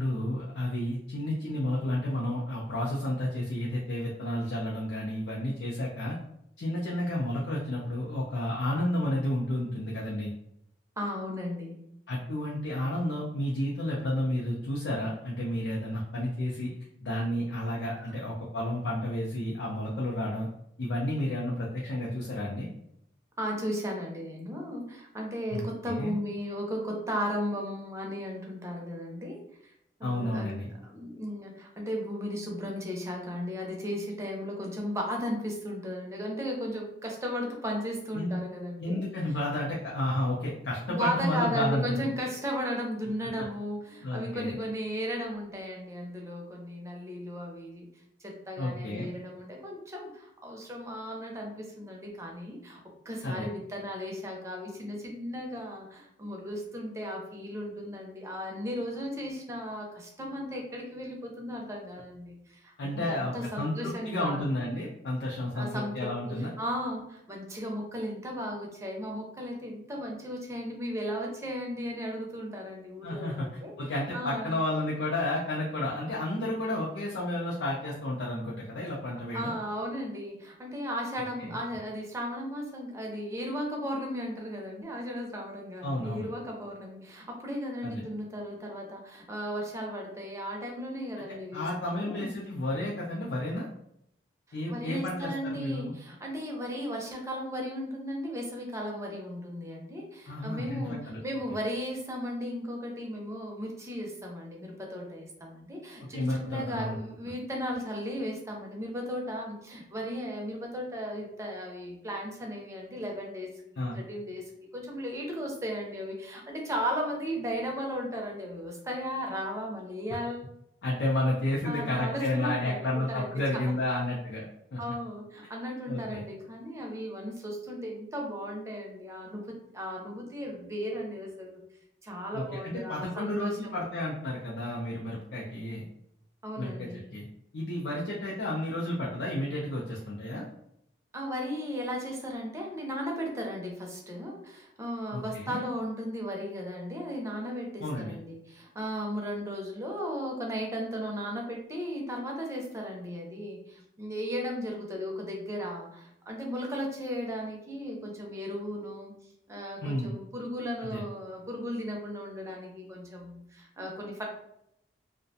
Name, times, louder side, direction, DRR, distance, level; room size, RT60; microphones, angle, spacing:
voice 1, 0.0-6.2 6.6-10.3 12.1-16.7 17.0-20.5 20.8-22.7 25.5-26.1 30.0-30.7 38.1-38.4 38.8-42.1 44.0-44.6 48.6-49.1 53.2-53.5 62.8-66.5 73.0-73.5 73.8-79.5 81.4-81.5 85.8-86.3 87.8-88.1 91.5-93.7 94.5-95.9 100.3-101.2 106.0-107.0 113.8-114.0 120.8-124.4 124.7-124.8 125.9-126.2 132.3-135.8 136.6-137.3 137.5-140.4 145.1-145.6 147.8-148.2 159.8-160.1 160.8-161.1, left 1 dB, 75° left, -4 dB, 0.4 m, -31 dB
voice 2, 11.0-11.8 18.0-18.1 23.4-29.7 30.0-30.5 30.8-39.0 40.9-47.9 48.2-64.4 65.5-73.7 74.1-74.6 79.3-92.3 94.5-120.5 121.7-123.7 124.8-131.6 132.0-133.8 136.4-137.1 141.1-159.1 159.5-164.2, equal, 15° right, 0 dB, 0.5 m, -36 dB
2.4 x 2.1 x 2.7 m, 0.76 s
head